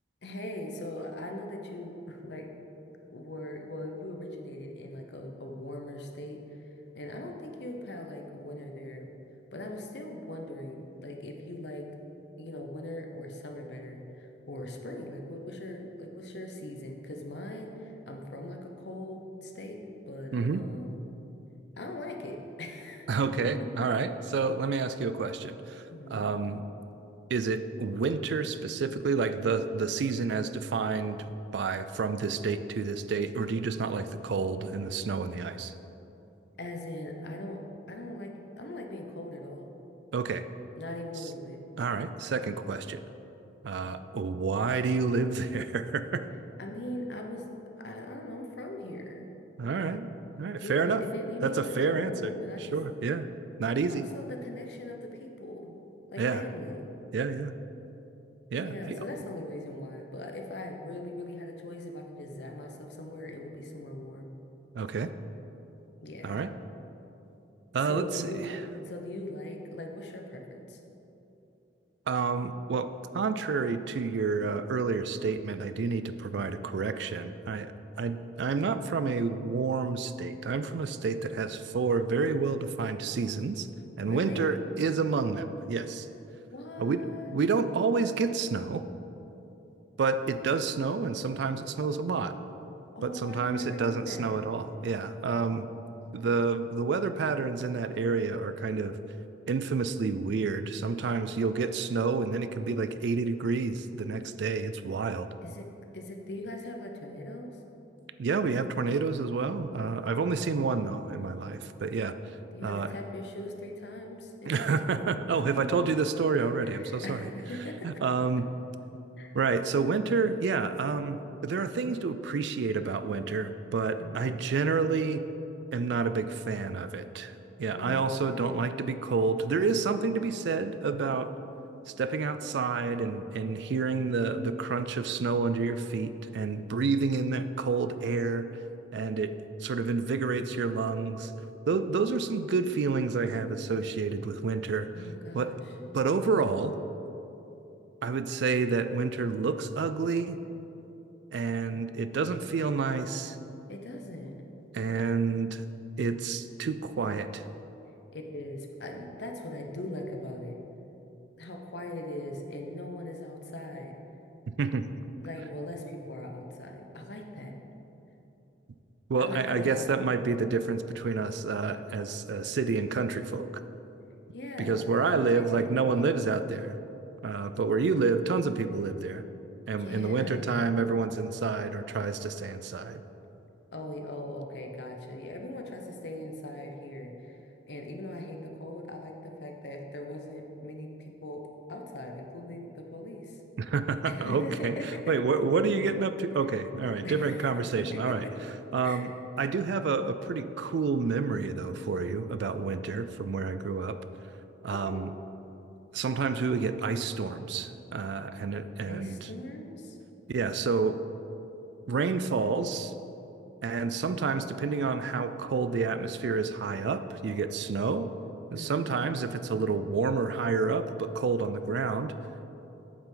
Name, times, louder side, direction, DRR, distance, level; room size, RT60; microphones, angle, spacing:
voice 1, 0.2-2.5 3.1-6.4 6.9-9.1 9.5-11.9 12.4-19.8 20.1-21.0 21.8-23.1 23.4-23.5 23.8-23.9 25.9-26.2 36.6-37.6 37.9-39.7 40.8-41.6 46.6-47.5 47.8-49.3 50.6-52.8 53.7-55.8 56.1-56.9 58.6-64.3 66.0-66.4 67.8-70.8 84.0-84.5 86.5-87.3 92.9-94.6 105.4-105.7 105.9-107.6 112.5-115.8 116.6-117.9 119.2-119.4 124.0-124.4 127.7-128.6 144.9-145.6 153.7-154.4 158.1-160.6 161.4-164.0 165.2-167.6 169.2-169.9 174.3-176.4 179.8-180.7 183.7-187.4 187.7-193.4 194.0-195.1 196.4-196.5 197.0-198.3 198.8-199.1 204.7-205.1 208.8-210.0 218.5-219.0, left 1 dB, 70° left, 3 dB, 0.8 m, -40 dB
voice 2, 23.1-25.8 26.1-26.6 27.3-31.2 31.5-35.7 40.1-40.4 41.8-43.0 43.6-46.2 49.6-50.1 50.4-51.0 51.4-52.3 52.7-53.3 53.6-54.1 56.2-56.4 57.1-57.5 58.5-59.0 64.7-65.1 66.2-66.5 67.7-68.6 72.1-77.7 78.0-83.7 84.0-86.1 86.8-87.0 87.3-88.8 90.0-92.3 93.0-95.7 96.1-98.9 99.5-105.3 108.2-112.1 112.6-112.9 114.5-117.2 117.8-118.4 119.3-125.2 125.7-127.3 127.6-131.3 132.0-138.5 138.9-139.3 139.6-141.3 141.7-144.9 145.3-145.6 145.9-146.8 148.0-150.4 151.3-153.4 154.7-155.6 156.0-157.4 164.6-164.8 169.1-173.5 174.6-176.7 177.2-179.2 179.7-183.0 193.6-198.3 198.7-199.1 199.4-204.0 204.6-205.1 205.9-209.2 210.3-211.0 211.9-212.9 213.6-218.1 218.5-222.1, right 4 dB, 75° right, 12 dB, 0.4 m, -29 dB
8.5 x 7.3 x 3.8 m, 3.0 s
head